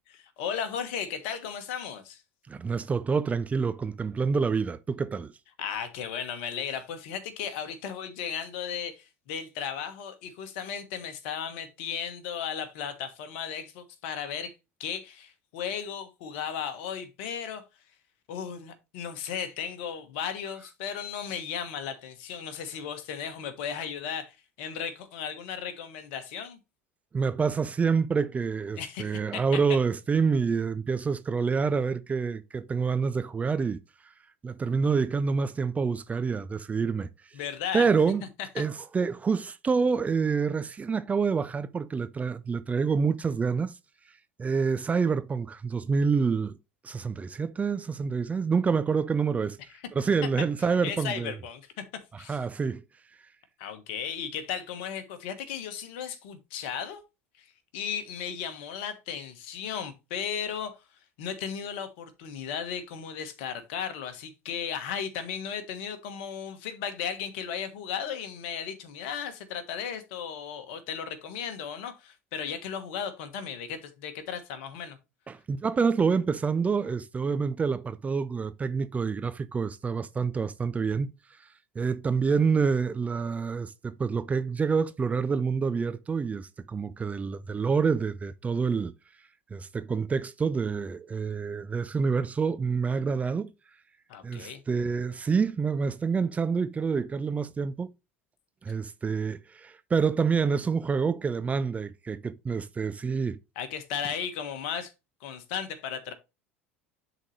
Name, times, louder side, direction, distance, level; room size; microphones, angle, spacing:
voice 1, 0.1-2.2 5.6-14.5 14.8-17.6 18.3-26.6 28.8-29.8 37.3-37.9 38.6-38.7 49.7-49.8 50.8-51.8 52.2-52.4 53.6-57.0 57.4-60.8 61.2-75.0 94.1-94.6 103.5-104.9 105.2-106.1, left 8 dB, 60° left, 1.4 m, -35 dB
voice 2, 2.5-5.3 27.1-33.8 34.4-37.1 37.7-38.2 38.6-43.7 44.4-46.6 46.8-49.6 49.9-51.3 52.1-52.8 75.3-81.1 81.8-88.9 89.5-93.5 94.2-97.9 98.6-103.4, right 5 dB, 20° right, 0.5 m, -27 dB
10.5 x 4.1 x 3.3 m
figure-of-eight pair, 75°, 7 cm